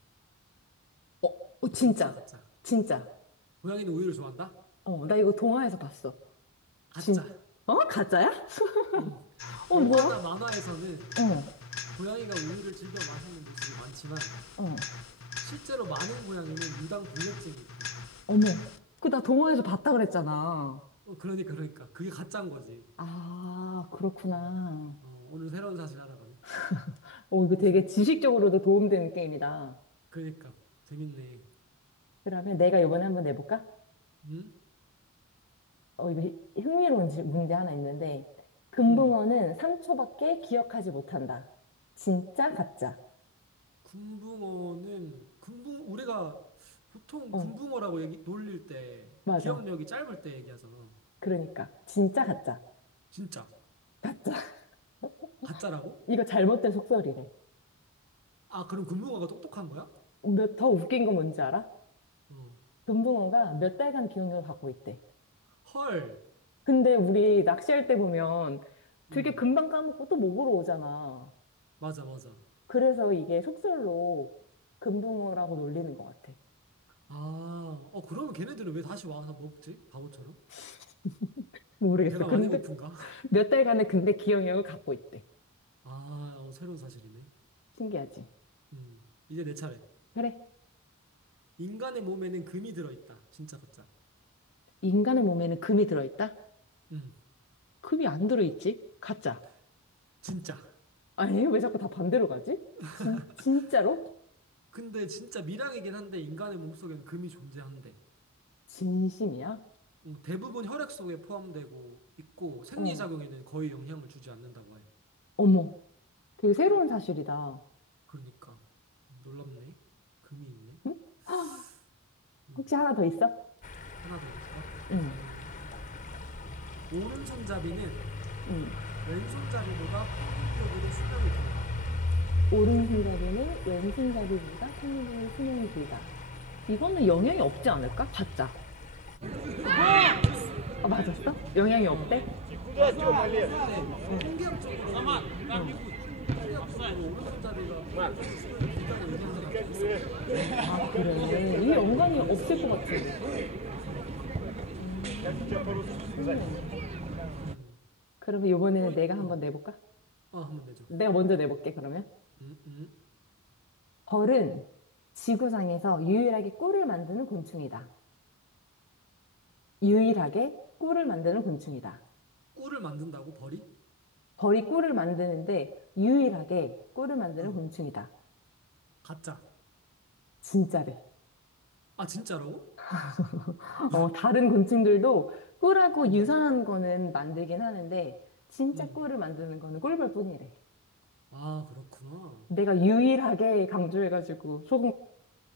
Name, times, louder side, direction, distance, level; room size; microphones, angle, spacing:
voice 1, 1.2-2.1 2.6-3.1 4.9-6.1 7.0-7.2 7.7-9.1 9.4-10.1 11.2-11.5 14.6-14.8 18.3-18.7 19.0-20.8 23.0-25.0 26.4-29.7 32.3-33.7 36.0-38.2 38.7-41.4 42.0-43.0 47.3-47.5 49.3-49.6 51.2-52.6 54.0-54.6 55.0-55.1 55.5-55.6 56.1-57.3 60.2-61.7 62.9-65.0 66.7-68.6 69.1-71.3 72.7-74.3 74.8-76.1 80.5-80.8 81.0-81.4 81.8-82.6 83.0-85.0 87.8-88.3 90.2-90.4 94.8-96.4 97.8-98.8 99.0-99.4 101.2-102.6 103.0-103.2 103.5-104.1 108.7-109.6 112.8-113.0 115.4-115.7 116.4-117.6 120.8-121.0 121.3-121.6 122.6-123.4 124.9-125.2 128.5-128.7 132.5-136.0 136.7-138.5 140.8-142.3 144.1-144.3 145.5-145.8 150.7-153.2 154.8-155.7 156.2-156.7 158.2-159.8 160.9-162.0 164.1-164.6 165.2-167.9 169.8-172.0 174.4-178.1 180.4-181.0 182.8-188.1 188.5-190.5 192.5-194.9, left 3 dB, 60° left, 0.8 m, -27 dB
voice 2, 3.6-4.5 6.9-7.3 9.0-9.2 9.7-11.1 12.0-14.3 15.4-17.9 21.1-22.8 24.2-24.5 25.0-26.4 30.1-30.5 30.9-31.4 34.2-34.5 38.9-39.1 43.8-46.8 47.1-49.2 49.4-50.9 53.1-53.5 55.4-56.0 58.5-59.9 62.3-62.6 65.6-66.2 69.1-69.4 71.8-72.4 77.1-80.4 82.1-83.2 85.8-87.3 88.7-89.0 89.3-89.8 91.6-93.6 96.9-97.1 100.2-100.7 102.8-103.3 104.7-108.0 110.0-112.0 112.4-114.8 118.1-118.6 119.1-119.7 120.3-120.8 121.3-121.7 122.5-122.6 124.0-125.4 126.9-128.1 129.1-131.7 139.6-140.4 141.9-142.3 143.0-143.9 144.2-145.4 146.3-150.4 151.8-152.6 153.8-154.3 155.2-155.9 157.4-157.8 158.8-159.3 160.3-160.9 162.4-162.9 172.5-173.6 177.4-177.6 179.0-179.4 182.0-182.6 183.9-184.1 186.0-186.3 188.7-189.0 191.3-192.4, right 2 dB, 75° right, 1.9 m, -39 dB
factory machine, 9.4-19.0 27.0-27.1, left 6 dB, 90° left, 1.5 m, -41 dB
sound 1, 123.6-139.2, left 1 dB, 40° left, 1.3 m, -35 dB
sound 2, 139.2-157.5, right 4 dB, 30° right, 0.8 m, -31 dB
28.5 x 17.0 x 6.4 m
head